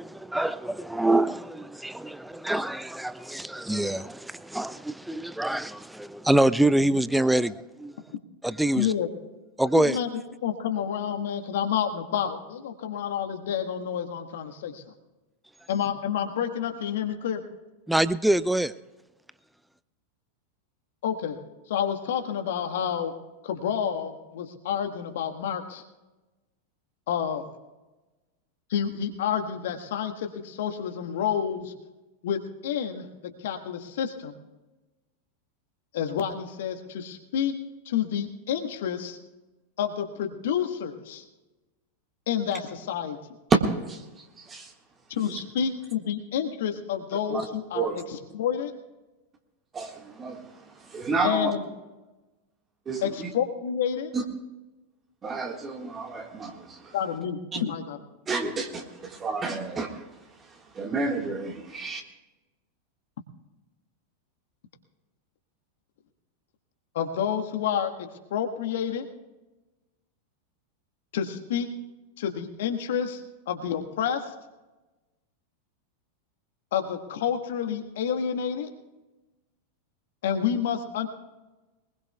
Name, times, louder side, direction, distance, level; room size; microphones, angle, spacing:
voice 1, 0.0-7.9 8.4-8.9 9.6-10.0 17.9-18.7, right 1 dB, 5° right, 0.5 m, -25 dB
voice 2, 8.7-9.1 9.7-10.1 10.4-14.8 15.7-17.4 21.0-21.4 21.7-23.1 23.4-25.8 27.1-27.5 28.7-31.7 32.2-33.1 33.4-34.3 35.9-37.5 37.8-39.2 39.8-41.2 42.3-43.2 45.1-48.7 51.2-51.6 53.0-54.1 56.9-58.0 66.9-69.1 71.1-71.7 72.2-73.2 73.5-74.3 76.7-78.7 80.2-81.1, left 8 dB, 55° left, 1.5 m, -29 dB
voice 3, 44.4-44.7 45.2-45.3 47.3-47.4 47.7-48.0 49.7-50.4 50.9-51.5 52.8-53.3 54.1-54.2 55.2-56.9 57.5-57.6 58.3-60.0 60.7-62.0, right 4 dB, 20° right, 1.7 m, -30 dB
22.5 x 20.5 x 2.3 m
figure-of-eight pair, 90°, 0 cm